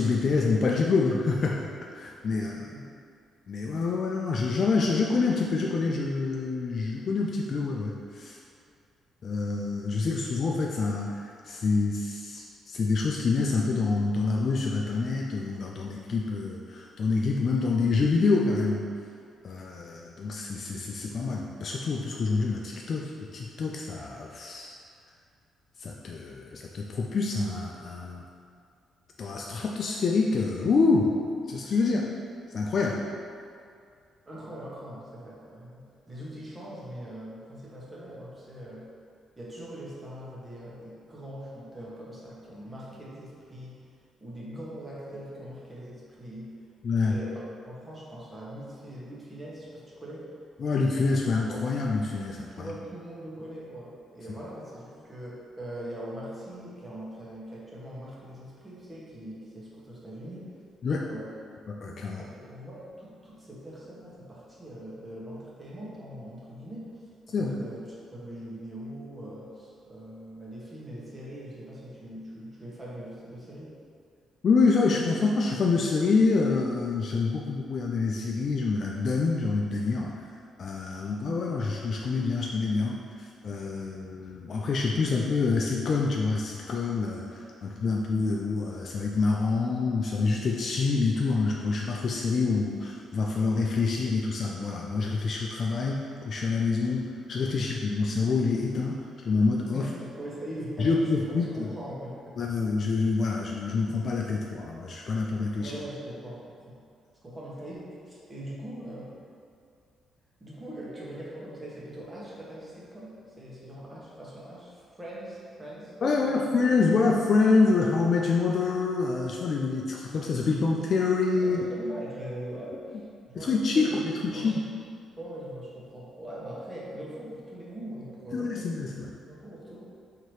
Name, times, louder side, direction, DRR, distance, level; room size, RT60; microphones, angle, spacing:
voice 1, 0.0-1.7 1.9-2.5 3.5-8.4 9.2-18.8 19.4-24.8 25.8-28.2 29.2-31.1 31.5-32.1 32.5-33.0 46.8-47.2 50.6-52.7 60.8-61.0 61.7-62.2 67.3-67.6 74.4-80.3 80.6-83.0 83.4-96.0 96.2-99.9 100.8-101.7 102.4-105.7 116.0-121.6 123.3-124.6 128.3-129.1, left 4 dB, 50° left, -1 dB, 0.3 m, -26 dB
voice 2, 2.3-2.8 34.3-38.9 39.4-43.8 44.2-46.5 46.9-50.3 52.5-60.5 61.0-61.3 62.2-67.1 67.4-73.8 99.7-102.4 105.6-106.8 107.2-109.1 110.4-116.6 121.4-124.0 124.3-124.6 125.2-128.6 129.2-129.8, right 1 dB, 20° right, -6 dB, 1.1 m, -42 dB
4.4 x 2.8 x 3.1 m, 2.3 s
cardioid pair, 90°, 0 cm